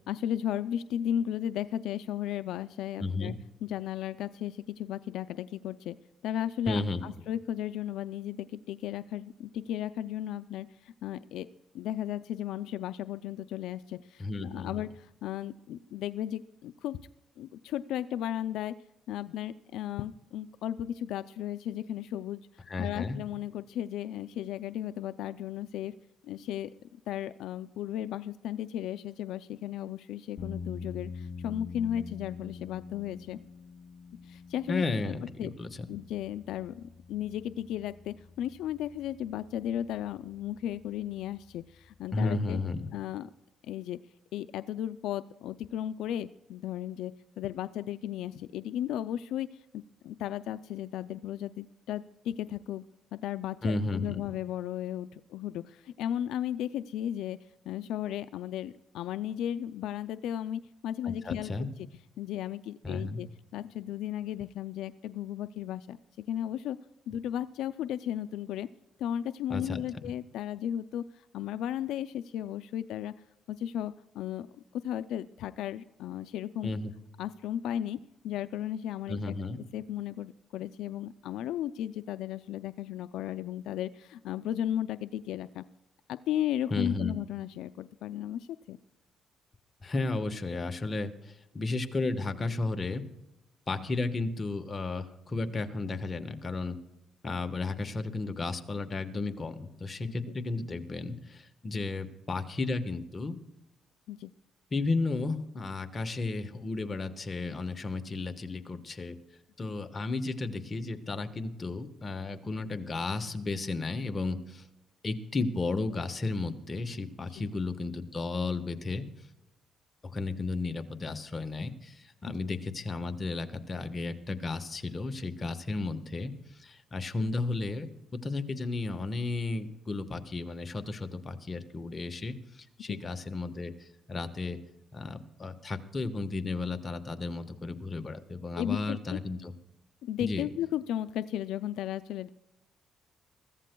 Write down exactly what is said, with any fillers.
আসলে ঝড় বৃষ্টির দিনগুলোতে দেখা যায় শহরের বাসায় হু, আপনার হু। জানালার কাছে এসে কিছু পাখি ডাকাডাকি করছে। তারা আসলে হু, আ হু, হু। আশ্রয় খোঁজার জন্য বা নিজেদেরকে টিকে রাখার টিকিয়ে রাখার জন্য আপনার আ এ দেখা যাচ্ছে যে মানুষের বাসা পর্যন্ত চলে আসছে। হু, আ হু, হু। আবার আ দেখবেন যে খুব ছো ছোট্ট একটা বারান্দায় আপনার আ উম অল্প কিছু গাছ রয়েছে যেখানে সবুজ। হ্যাঁ, তারা হ্যাঁ। আসলে মনে করছে যে এ সে জায়গাটি হয়তোবা তার জন্য সেফ। এ সে তার আ পূর্বের বাসস্থানটি ছেড়ে এসেছে বা সেখানে অবশ্যই সে কোনো দুর্যোগের সম্মুখীন হয়েছে যার ফলে সে বাধ্য হয়েছে। সে আসলে হ্যাঁ, চেষ্টা করছে ঠিকই বলেছেন। যে তার নিজেকে টিকিয়ে রাখতে। অনেক সময় দেখা যায় যে বাচ্চাদেরও তারা মুখে করে নিয়ে আসছে। আ হু, তারা হু, যে হু। আ এই যে এই এতদূর পথ অতিক্রম করে ধরেন যে তাদের বাচ্চাদেরকে নিয়ে আসছে। এটি কিন্তু অবশ্যই তারা চাচ্ছে যে তাদের প্রজাতিটা টিকে থাকুক বা তার হু, বাচ্চারা হু, হু। সুন্দরভাবে বড় হয়ে উঠু ফুটুক। এমন আমি দেখেছি যে আ শহরে আমাদের আমার নিজের বারান্দাতেও আমি মাঝে, মাঝে আচ্ছা, খেয়াল আচ্ছা। করছি যে আমি কি হ্যাঁ, এই হ্যাঁ। যে লাস্টে দুই দিন আগে দেখলাম যে একটা ঘুঘু পাখির বাসা। সেখানে অবশ্য দুটো বাচ্চাও ফুটেছে নতুন করে। তো আমার কাছে মনে আচ্ছা, হলো আচ্ছা। যে তারা যেহেতু আমার বারান্দায় এসেছে অবশ্যই তারা হচ্ছে স আ কোথাও একটা থাকার আ সেরকম হু, হু। আশ্রম পায়নি। যার কারণে সে আমার হু, এই হু, হু। জায়গাটাকে সেফ মনে কর করেছে এবং আমারও উচিত যে তাদের আসলে দেখাশোনা করার এবং তাদের আ প্রজন্মটাকে টিকিয়ে রাখা। আপনি হু, এরকম হু। কোনো ঘটনা শেয়ার করতে পারেন আমার সাথে? হ্যাঁ, অবশ্যই। আসলে বিশেষ করে ঢাকা শহরে পাখিরা কিন্তু আ খুব একটা এখন দেখা যায় না। কারণ আ ঢাকা শহরে কিন্তু গাছপালাটা একদমই কম। তো সেক্ষেত্রে কিন্তু দেখবেন যে পাখিরা কিন্তু জি, বিভিন্ন আ আকাশে উড়ে বেড়াচ্ছে, অনেক সময় চিল্লাচিল্লি করছে। তো আমি যেটা দেখি যে তারা কিন্তু আ কোনো একটা গাছ বেছে নেয় এবং একটি বড় গাছের মধ্যে সেই জি, পাখিগুলো কিন্তু দল বেঁধে ওখানে কিন্তু নিরাপদে আশ্রয় নেয়। জি, আমি দেখেছি আমাদের এলাকাতে আগে একটা গাছ ছিল। সেই গাছের মধ্যে আ সন্ধ্যা হলে কোথা থেকে জানি অনেকগুলো পাখি মানে শত, শত পাখি আরকি উড়ে এসে জি, সেই গাছের মধ্যে রাতে আ আ থাকতো এবং দিনের বেলা তারা তাদের মতো করে ঘুরে বেড়াতো এবং এই আবার বিষয়টি তারা কিন্তু জি। দেখতেও কিন্তু খুব চমৎকার ছিল যখন তারা আসলে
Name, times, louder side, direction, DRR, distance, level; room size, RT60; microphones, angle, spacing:
voice 1, 0.1-3.3 3.6-6.0 6.2-11.5 11.7-17.0 17.4-18.7 19.1-22.5 22.8-25.9 26.2-26.7 27.1-33.4 34.2-34.8 35.4-35.5 35.9-42.6 42.9-43.3 43.6-44.0 44.3-49.5 49.7-52.8 53.1-57.4 57.7-61.7 62.2-63.3 63.5-66.0 66.3-66.8 67.1-68.7 69.0-71.0 71.3-73.1 73.5-74.5 74.7-76.7 77.2-79.3 79.7-85.6 86.1-88.8 104.1-104.3 122.3-122.4 127.2-127.3 132.8-133.0 138.6-139.2 140.0-142.3, left 11 dB, 85° left, 13 dB, 0.3 m, -35 dB
voice 2, 3.0-3.3 6.7-7.0 14.2-14.8 22.7-23.2 34.7-35.8 42.1-42.9 53.6-54.2 61.0-61.7 62.8-63.2 69.5-69.8 76.6-76.9 79.1-79.6 86.7-87.2 89.8-93.0 93.7-96.8 97.2-103.4 104.7-109.2 109.6-114.6 115.0-119.1 120.0-134.6 134.9-139.5 140.2-140.5, left 3 dB, 35° left, 7 dB, 1.2 m, -33 dB
sound 1, 30.4-42.9, left 5 dB, 55° left, 1.0 m, -46 dB
22.5 x 15.0 x 2.2 m, 0.94 s
cardioid pair, 90°, 0 cm